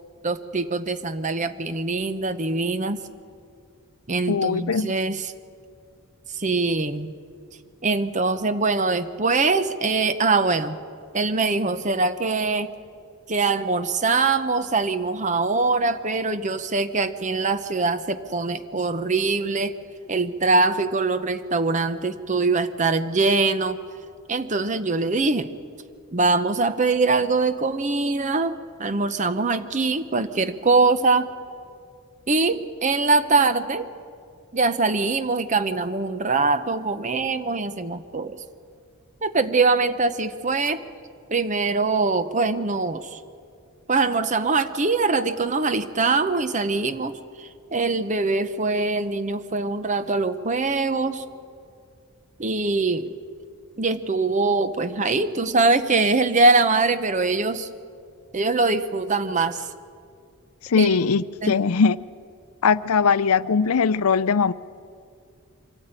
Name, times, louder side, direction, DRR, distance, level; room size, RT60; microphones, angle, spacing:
voice 1, 0.2-3.0 4.1-5.3 6.3-7.1 7.8-10.8 11.1-12.7 13.3-19.7 20.1-23.8 24.3-25.5 26.1-31.3 32.3-33.9 34.5-38.4 39.2-40.8 41.3-43.2 43.9-51.2 52.4-53.1 53.8-57.7 58.3-59.7 60.8-61.0 61.4-61.6, right 3 dB, 35° right, 11 dB, 0.8 m, -23 dB
voice 2, 4.3-4.9 60.6-62.0 62.6-64.5, left 5 dB, 80° left, 17 dB, 0.5 m, -20 dB
24.5 x 14.0 x 9.0 m, 2.3 s
head